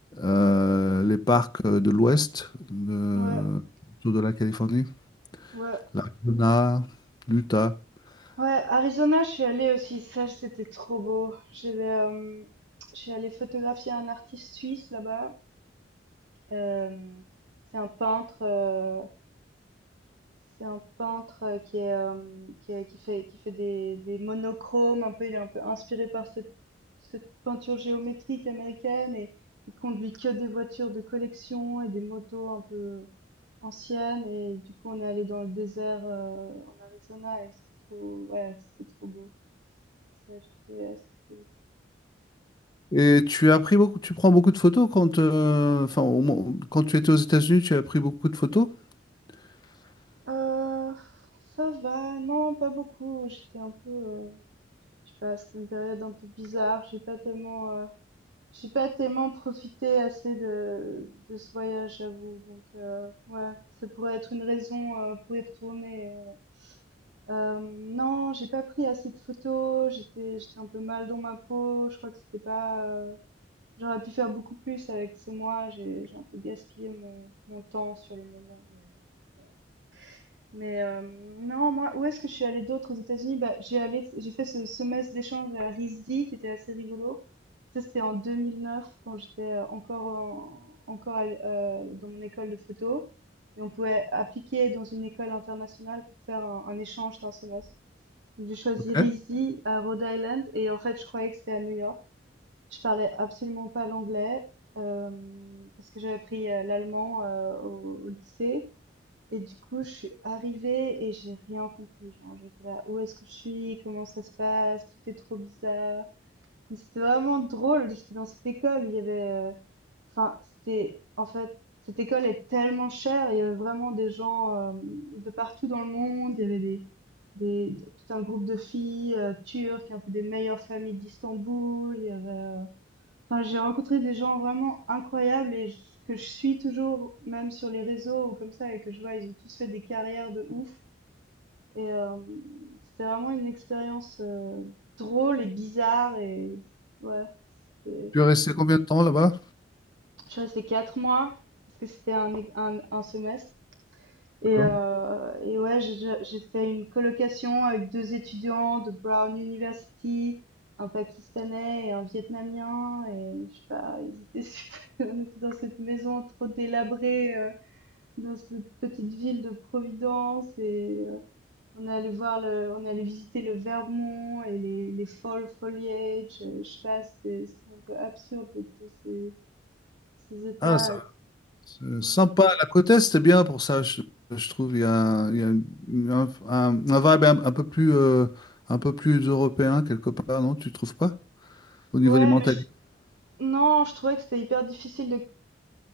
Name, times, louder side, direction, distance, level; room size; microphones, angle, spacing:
voice 1, 0.2-3.6 4.0-4.9 5.9-6.8 7.3-7.7 42.9-48.7 98.9-99.1 148.1-149.3 154.6-154.7 180.6-180.9 181.8-184.0 184.3-188.3 188.7-191.1 191.9-192.6, left 2 dB, 25° left, 0.6 m, -22 dB
voice 2, 3.1-3.4 5.5-5.8 8.4-12.5 12.9-15.3 16.5-17.2 17.7-19.1 20.6-26.4 27.5-29.3 29.8-33.1 33.6-37.5 37.9-38.6 39.0-39.3 40.3-40.4 40.7-41.0 41.3-41.4 50.3-51.1 51.6-54.4 55.2-57.9 58.5-63.6 63.8-66.3 66.6-66.7 67.3-69.0 69.4-72.1 72.4-73.2 73.8-78.6 79.9-80.2 80.5-87.2 87.7-93.0 93.6-96.0 96.3-97.6 98.4-101.9 102.7-104.4 104.8-108.6 109.3-116.0 116.7-119.6 120.2-120.3 120.7-120.9 121.2-121.5 122.0-126.8 127.4-132.7 133.3-140.7 141.7-144.7 145.0-146.6 147.0-147.3 147.8-148.1 150.3-151.3 151.8-153.4 154.4-160.3 160.8-161.1 161.3-167.5 168.2-171.2 171.7-179.3 180.3-181.0 181.9-182.2 192.0-192.6 193.4-195.2, right 2 dB, 70° right, 1.1 m, -30 dB
14.0 x 7.6 x 2.9 m
head